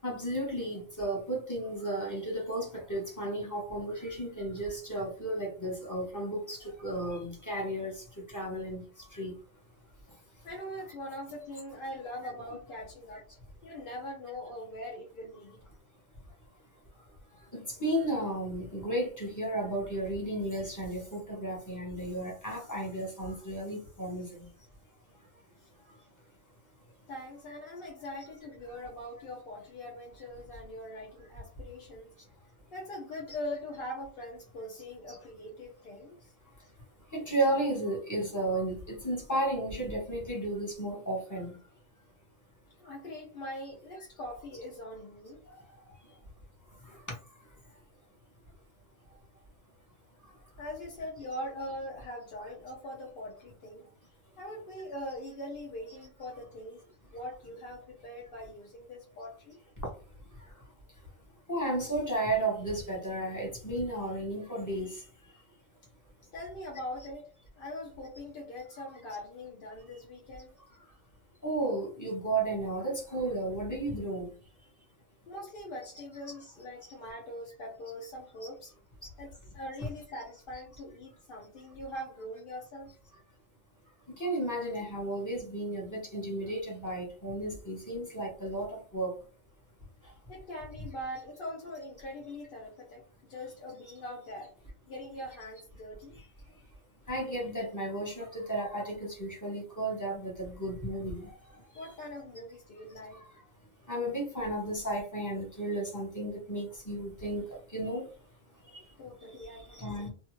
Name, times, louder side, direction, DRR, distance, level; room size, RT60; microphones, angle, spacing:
voice 1, 0.0-8.0 8.3-8.8 9.1-9.3 17.5-24.5 35.1-35.2 37.1-41.6 61.5-65.0 71.4-74.3 84.1-89.1 97.1-101.3 101.8-101.9 103.9-107.4 107.7-108.1 109.7-110.1, right 1 dB, 15° left, -2 dB, 0.8 m, -33 dB
voice 2, 10.4-13.3 13.6-15.6 25.6-25.7 27.1-32.1 32.7-36.3 42.8-45.4 50.6-53.9 54.4-56.8 57.1-59.6 66.3-70.5 75.3-78.7 79.2-82.9 90.3-94.5 94.9-96.1 101.7-103.2 108.6-110.1, left 1 dB, 55° left, -1 dB, 0.6 m, -42 dB
2.7 x 2.3 x 2.9 m, 0.40 s
omnidirectional pair, 1.4 m